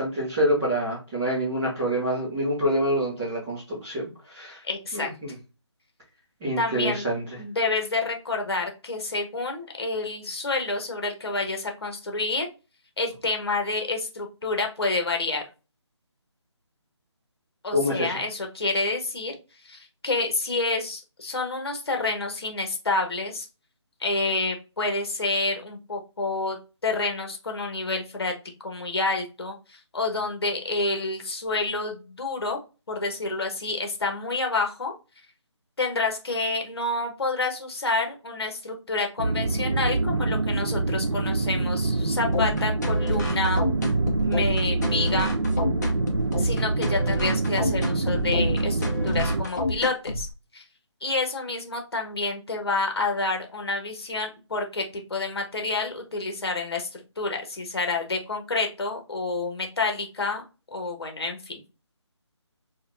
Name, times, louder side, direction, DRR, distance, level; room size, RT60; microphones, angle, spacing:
voice 1, 0.0-4.6 4.9-5.3 6.4-7.2 17.7-18.1, equal, 5° right, -10 dB, 0.7 m, -26 dB
voice 2, 4.6-5.1 6.6-7.1 7.4-12.5 13.0-15.4 17.6-19.3 19.6-23.5 24.0-26.6 26.8-28.3 28.6-32.6 32.9-34.9 35.8-43.6 44.2-45.3 46.4-50.3 50.5-50.6 51.0-60.4 60.7-61.6, left 3 dB, 60° left, 3 dB, 1.3 m, -28 dB
sound 1, 39.2-49.4, right 3 dB, 90° right, 1.0 m, -25 dB
sound 2, 42.3-50.3, left 2 dB, 35° left, 0.8 m, -29 dB
4.6 x 2.4 x 3.4 m, 0.31 s
figure-of-eight pair, 175°, 15 cm